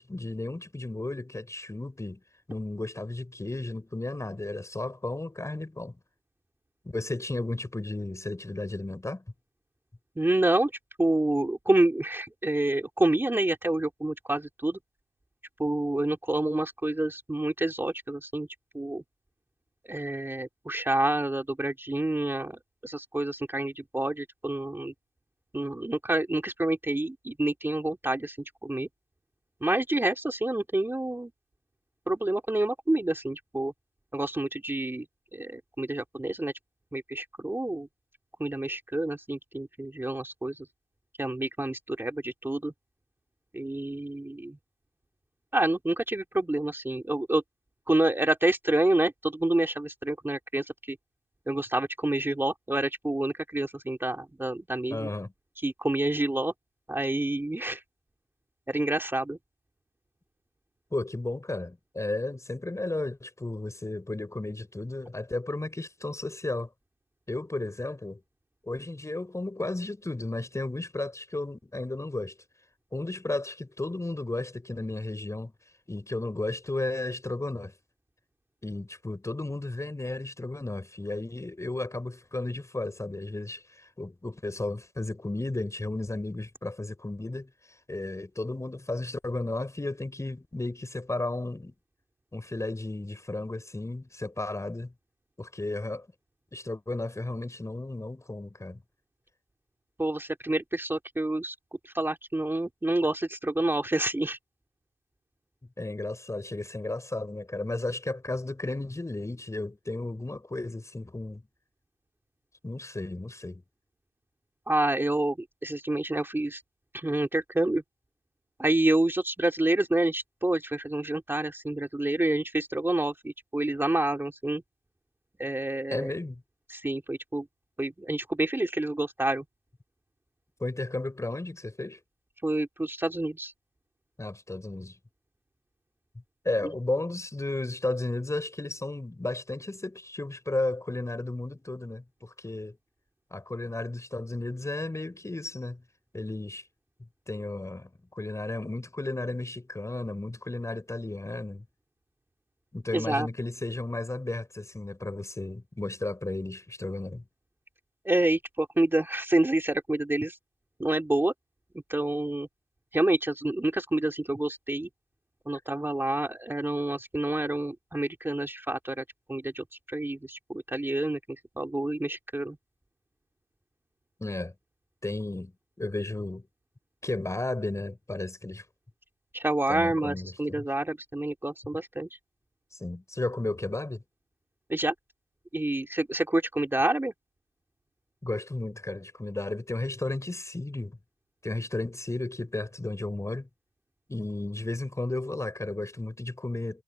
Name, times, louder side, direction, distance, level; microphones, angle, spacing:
voice 1, 0.0-2.2 2.5-6.0 6.8-9.2 54.9-55.3 60.9-66.7 67.3-68.2 68.6-72.4 72.9-75.5 75.9-77.7 78.6-87.5 87.9-91.7 92.3-94.9 95.4-96.1 96.5-98.8 105.8-111.4 112.6-113.6 125.9-126.4 130.6-132.0 134.2-135.0 136.5-142.8 143.3-145.8 146.1-146.6 147.3-151.6 152.7-157.2 174.2-174.5 175.0-175.5 175.8-176.4 177.0-178.6 179.7-180.7 182.8-184.0 188.2-191.0 191.4-193.5 194.1-196.8, left 2 dB, 15° left, 5.3 m, -34 dB
voice 2, 10.2-10.7 11.0-14.8 15.6-18.5 18.7-19.0 19.8-24.9 25.5-28.9 29.6-31.3 32.1-33.7 34.1-35.1 35.3-36.5 36.9-37.9 38.4-40.7 41.2-42.7 43.5-44.6 45.5-47.4 47.9-51.0 51.5-55.1 55.6-56.5 56.9-57.8 58.7-59.4 100.0-101.5 101.8-104.4 114.7-116.6 116.9-117.8 118.6-124.6 125.4-126.1 126.7-127.5 127.8-129.4 132.4-133.5 152.9-153.3 158.0-160.4 160.8-161.3 161.9-162.5 162.9-164.9 165.4-172.6 179.3-182.2 184.7-184.9 185.5-187.1, right 1 dB, 10° right, 3.3 m, -28 dB
cardioid pair, 90°, 20 cm